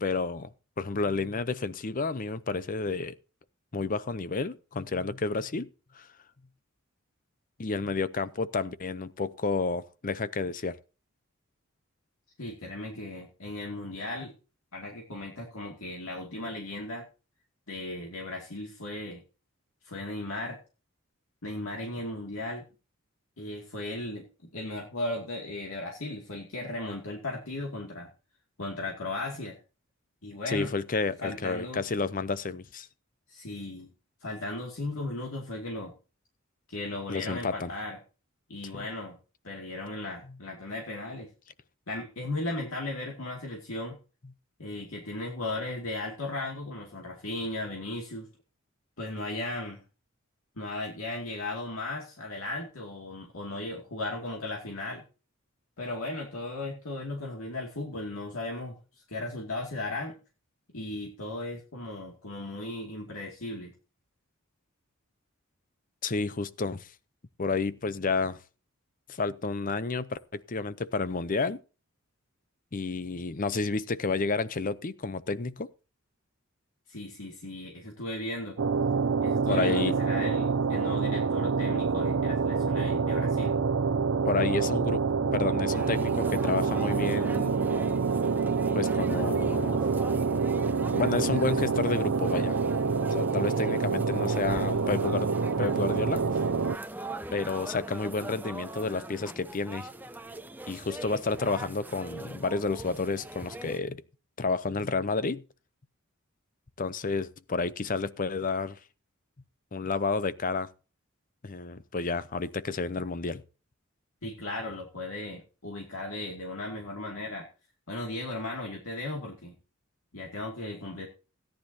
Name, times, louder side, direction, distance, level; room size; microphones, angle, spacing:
voice 1, 0.0-0.5 0.8-3.1 3.7-5.7 5.9-6.1 7.6-10.8 30.5-32.9 37.1-37.7 38.7-38.8 66.0-66.9 67.4-68.4 69.1-71.6 72.7-75.7 79.5-80.0 84.3-87.5 88.7-89.8 90.9-92.6 93.1-95.3 95.6-96.2 97.3-99.9 100.7-104.0 104.4-105.4 106.8-108.8 109.7-110.7 111.4-113.4, left 4 dB, 40° left, 0.7 m, -30 dB
voice 2, 12.4-14.3 14.7-17.1 17.7-19.2 19.8-20.6 21.4-22.7 23.4-24.3 24.5-28.1 28.6-29.6 30.2-30.7 31.2-31.8 33.3-33.9 34.2-35.9 36.7-38.0 38.5-39.2 39.4-41.3 41.9-44.0 44.6-48.3 49.0-49.8 50.6-55.0 55.8-60.2 60.7-63.7 76.9-78.6 79.2-83.6 114.2-117.5 117.9-119.6 120.1-121.1, left 2 dB, 80° left, 2.4 m, -36 dB
sound 1, 78.6-96.8, right 5 dB, 65° right, 0.5 m, -27 dB
sound 2, 85.7-103.8, right 1 dB, 10° right, 0.6 m, -42 dB
17.0 x 10.0 x 2.8 m
head